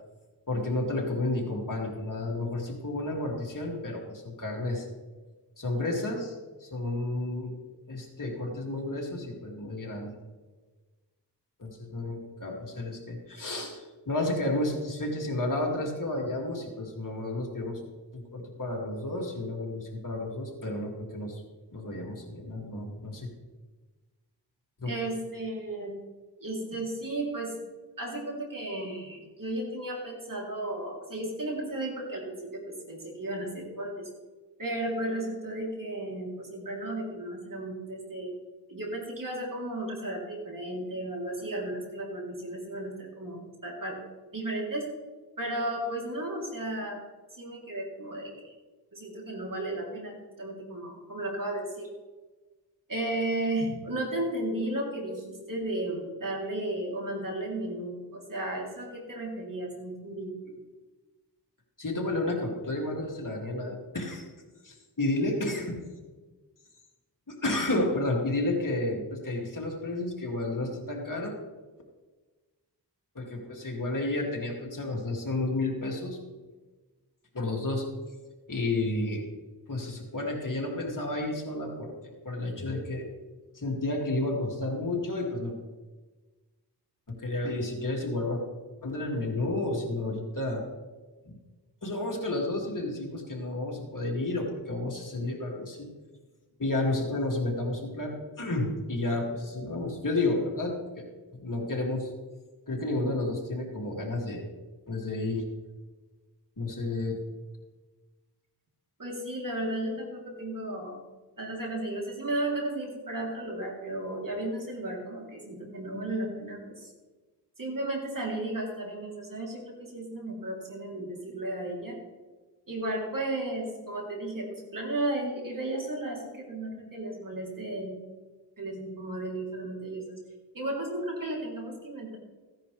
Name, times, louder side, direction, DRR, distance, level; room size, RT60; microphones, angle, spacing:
voice 1, 0.5-4.9 5.6-7.5 7.9-10.2 11.6-17.8 18.1-21.4 21.7-23.3 24.8-24.9 61.8-64.2 64.6-65.8 67.3-71.4 73.1-76.2 77.3-77.9 78.5-79.3 79.7-83.1 83.5-85.5 87.1-88.4 88.8-90.7 91.3-91.4 91.8-95.9 96.6-101.1 101.3-102.1 102.7-104.4 104.9-105.5 106.6-107.2, left 2 dB, 50° left, -1 dB, 2.8 m, -31 dB
voice 2, 24.9-26.0 26.4-27.6 28.0-34.1 34.6-38.3 38.7-44.0 44.3-44.9 45.4-47.0 47.4-48.5 48.9-51.9 52.9-60.6 109.0-111.0 111.4-116.9 117.6-122.0 122.7-128.0 128.6-130.2 130.5-132.2, right 1 dB, 50° right, -2 dB, 3.7 m, -34 dB
16.0 x 10.5 x 3.5 m, 1.3 s
wide cardioid pair, 55°, 40 cm